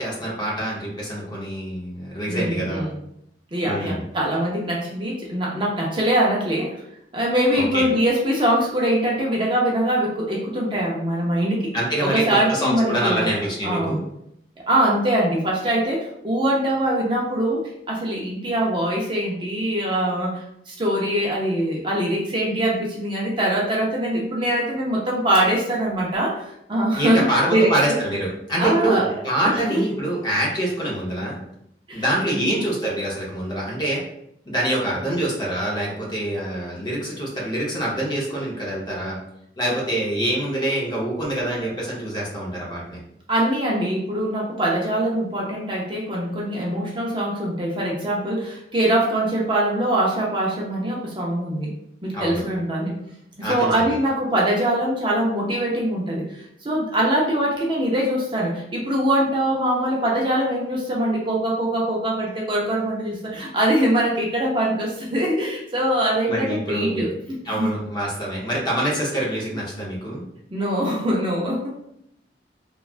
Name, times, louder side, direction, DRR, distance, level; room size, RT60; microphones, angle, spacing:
voice 1, 0.0-2.8 3.6-4.0 7.5-7.9 11.7-14.0 26.9-31.4 31.9-34.0 34.5-39.2 39.6-43.0 52.1-52.4 53.4-53.9 66.3-67.1 67.4-70.2, right 1 dB, 25° left, -4 dB, 0.8 m, -25 dB
voice 2, 2.3-2.9 3.5-6.8 7.1-11.7 12.0-13.3 13.6-14.0 14.6-28.0 28.6-29.1 29.4-29.8 31.9-32.0 32.3-32.6 43.3-51.7 52.0-53.0 53.4-56.3 56.6-67.7 70.5-71.7, right 1 dB, 30° right, -3 dB, 0.5 m, -23 dB
3.2 x 2.3 x 2.4 m, 0.75 s
head